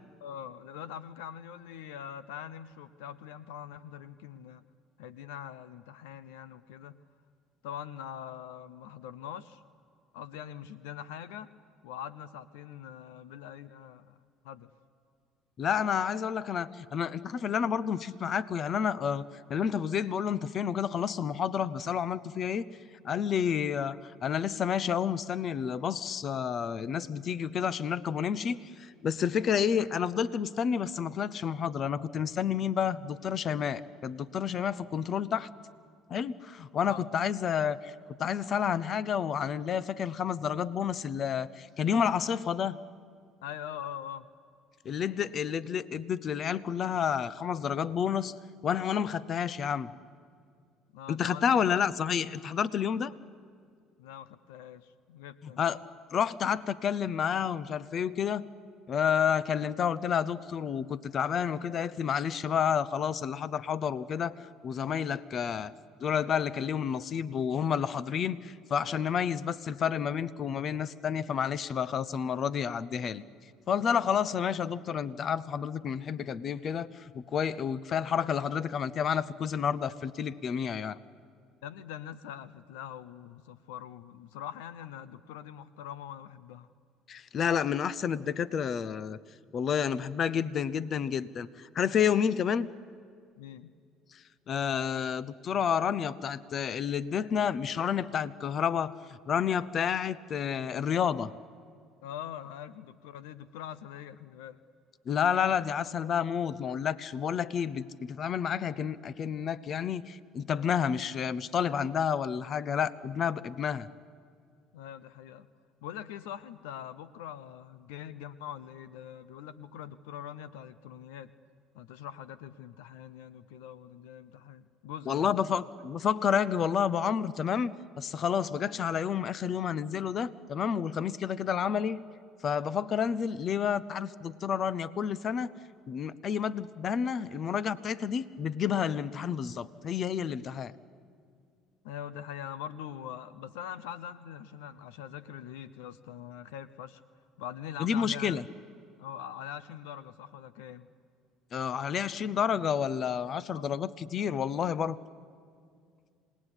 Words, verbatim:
اه الواد عفيف كان عمال يقول لي آه، تعالى نمشي وبتاع، قلت له يا عم تعالى نحضر يمكن آه، هيدينا على الامتحان يعني وكده. طبعا آه، ما حضرناش، قصدي يعني مش ادانا حاجة، وقعدنا ساعتين آه، بلا أي هدف. لا انا عايز اقول لك، انا انا انت عارف اللي انا برضو مشيت معاكوا يعني. انا آه، كلمت ابو زيد بقول له انت فين وكده، خلصت المحاضره بساله عملتوا فيها ايه. قال لي آه، انا لسه ماشي اهو مستني الباص، آه، الناس بتيجي وكده عشان نركب ونمشي. بس الفكره ايه، انا فضلت مستني بس ما طلعتش المحاضره. انا كنت مستني مين بقى؟ الدكتوره شيماء. كانت الدكتوره شيماء في الكنترول تحت. حلو. وانا اه. كنت عايز كنت عايز اسالها عن حاجه، وعن اللي هي فاكر الخمس درجات بونص اللي كان يوم العاصفه ده، أيوه اه اه اه. اللي اد- اللي اد- ادت للعيال كلها خمس درجات بونص، وانا وانا ما خدتهاش يا عم. ما انت طبعا خدتها ولا لا؟ انت. صحيح انت حضرت اليوم ده؟ لا ما خدتهاش، غبت أنا. آه، رحت قعدت اتكلم معاها ومش عارف ايه وكده. آه كلمتها وقلت لها يا دكتور وكنت تعبان وكده. قالت لي معلش بقى خلاص، اللي حضر حضر وكده، وزمايلك آه دول بقى اللي كان ليهم النصيب وهم اللي حاضرين، فعشان نميز بس الفرق ما بينكم وما بين الناس التانية، فمعلش بقى خلاص المرة دي عديها لي. فقلت لها خلاص ماشي يا دكتور، انت عارف حضرتك بنحبك قد ايه وكده، وكويس وكفايه الحركه اللي حضرتك عملتيها معانا في الكويز النهارده، قفلت لي الجميع يعني. يا ابني ده الناس سقفت لها وصفروا بصراحة، يعني أنا الدكتورة دي محترمة وأنا بحبها. لا لا، من احسن الدكاتره والله، انا بحبها جدا جدا جدا. عارف هي ومين كمان؟ مين؟ آه دكتوره رانيا بتاعت اللي ادتنا، مش رانيا بتاعت الكهرباء، رانيا بتاعت آه الرياضه. اه أنا عارف الدكتورة دي، دكتورة عسلية خلي بالك. لا لا لا، دي عسل بقى موت، ما اقولكش. بقول لك ايه، بت- بتتعامل معاك اكن اكنك يعني انت ابنها، مش مش طالب عندها ولا حاجه، لا ابنها ابنها. ايوه دي حقيقة. بقول لك ايه، صح انت بكرة جاي الجامعة ولا ايه؟ ده بيقول لك بكرة دكتورة رانيا بتاع الالكترونيات هتشرح حاجات في الامتحان يعني وكده، ونديها امتحان جزء والله منه. بفكر بفكر اجي والله يا ابو عمرو، تمام. بس خلاص ما جاتش على يوم اخر يوم هننزله ده، تمام. والخميس كده كده العملي. فبفكر انزل ليه بقى؟ انت عارف الدكتوره رانيا كل سنه م- اي ماده بتديها لنا المراجعه بتاعتها دي بتجيبها الامتحان بالظبط، هي هي الامتحان. ايوه دي حقيقة. انا برضو بس انا مش عايز انزل عشان عشان اذاكر الهيت يا اسطى، انا خايف فشخ. وبعدين ودي العمل عليها مشكله. أو عليها عشرين درجة صح ولا كام؟ آه، عليه عشرين درجه ولا عشر درجات؟ كتير والله برضه.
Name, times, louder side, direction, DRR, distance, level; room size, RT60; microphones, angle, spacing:
voice 1, 0.2-4.6 5.0-7.0 7.6-9.6 10.1-11.5 11.8-14.2 14.4-14.7 36.9-37.1 43.4-44.3 50.9-51.8 54.0-55.6 81.6-86.7 93.4-93.7 102.0-104.6 114.7-115.5 115.8-121.3 121.7-125.5 141.8-147.0 147.4-148.4 149.0-150.9 153.5-153.9, left 10 dB, 90° left, 16 dB, 0.7 m, -43 dB
voice 2, 15.6-19.2 19.5-22.7 23.0-35.5 36.1-37.9 38.2-42.8 44.8-48.3 48.6-49.9 51.1-53.1 55.4-55.8 56.1-58.5 58.9-65.7 66.0-73.2 73.7-81.0 87.1-89.2 89.5-92.7 94.1-98.9 99.3-101.3 105.1-113.9 125.1-132.0 132.4-135.5 135.9-140.7 147.8-148.4 151.5-155.0, left 8 dB, 50° left, 18 dB, 0.9 m, -30 dB
27.0 x 19.0 x 10.0 m, 2.3 s
supercardioid pair, 85°, 0 cm